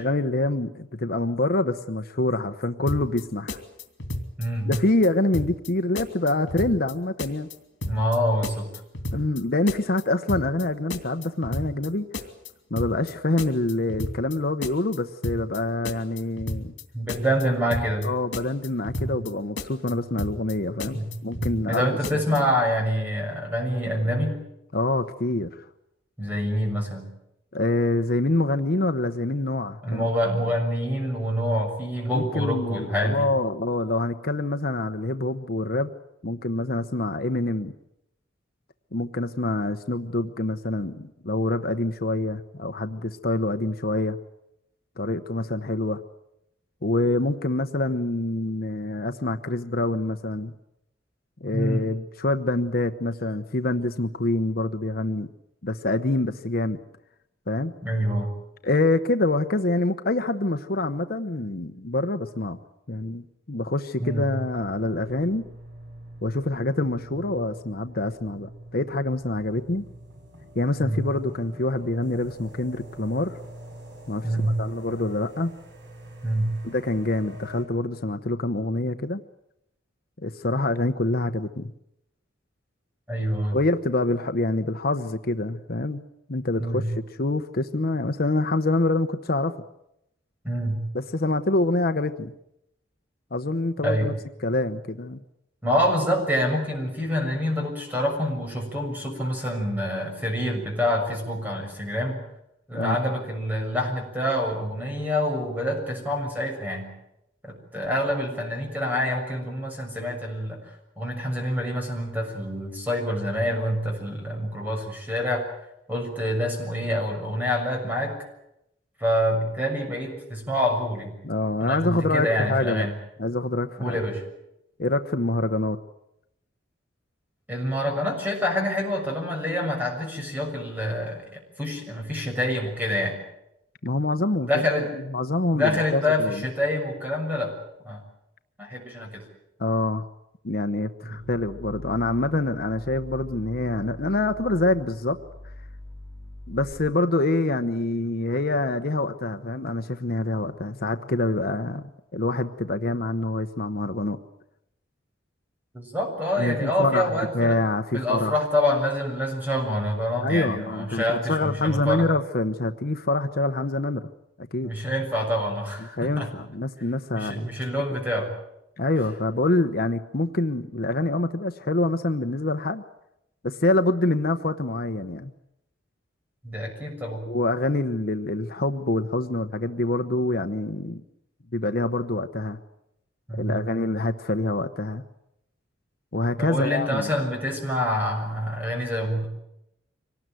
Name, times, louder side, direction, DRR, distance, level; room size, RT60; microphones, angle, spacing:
voice 1, 0.0-3.6 4.6-7.5 9.1-12.1 12.7-16.7 18.0-22.4 24.7-25.7 27.5-30.1 32.1-35.9 36.2-37.7 38.9-44.2 45.0-46.0 46.8-50.5 51.4-55.3 55.6-56.8 57.5-57.7 58.6-62.6 62.9-65.4 66.2-69.8 70.5-73.4 74.1-75.5 76.6-79.2 80.2-81.7 83.5-86.0 86.3-89.5 90.9-92.3 93.3-94.1 94.4-95.2 102.7-103.0 121.2-122.9 123.2-124.0 124.8-125.8 133.8-136.5 139.6-140.1 140.4-145.2 146.5-154.2 156.3-157.1 157.3-158.4 160.2-164.1 164.4-164.7 166.0-167.4 168.8-172.8 173.4-175.3 177.3-181.0 181.5-182.6 183.3-185.0 186.1-187.2, left 2 dB, 55° left, 8 dB, 1.0 m, -26 dB
sound 1, 2.9-3.2 3.5-4.5 4.7-5.1 5.3-5.7 6.0-6.9 7.2-7.5 7.8-8.2 8.4-9.4 9.7-10.0 10.3-10.6 10.9-11.9 12.1-12.5 12.8-13.1 13.4-14.4 14.6-15.0 15.2-15.6 15.8-16.8 17.1-17.4 17.7-18.1 18.3-19.3 19.6-19.9 20.2-20.5 20.8-21.8 22.0-22.4, left 1 dB, 70° left, 2.8 m, -32 dB
voice 2, 4.4-4.7 7.9-8.7 16.9-18.1 19.0-19.1 20.9-21.1 21.3-24.4 26.2-27.1 29.8-33.3 51.5-51.9 57.8-58.3 64.0-64.3 70.8-71.0 74.2-74.6 76.2-76.5 83.1-83.6 86.6-86.9 90.4-90.8 93.8-94.1 95.6-102.2 102.7-106.9 107.4-110.6 111.0-115.5 115.9-118.2 119.0-121.1 121.6-122.9 123.8-124.2 127.5-133.2 134.4-134.9 135.5-137.5 137.8-138.0 138.6-139.2 141.0-141.2 155.7-157.6 157.9-162.1 164.6-166.3 167.1-168.3 176.4-177.2 183.3-183.6 186.4-189.3, equal, 10° right, 2 dB, 6.8 m, -26 dB
sound 2, 64.0-77.6, right 1 dB, 70° right, 7.9 m, -45 dB
sound 3, 141.1-146.7, left 1 dB, 10° left, 6.5 m, -43 dB
25.0 x 19.0 x 9.2 m, 0.83 s
head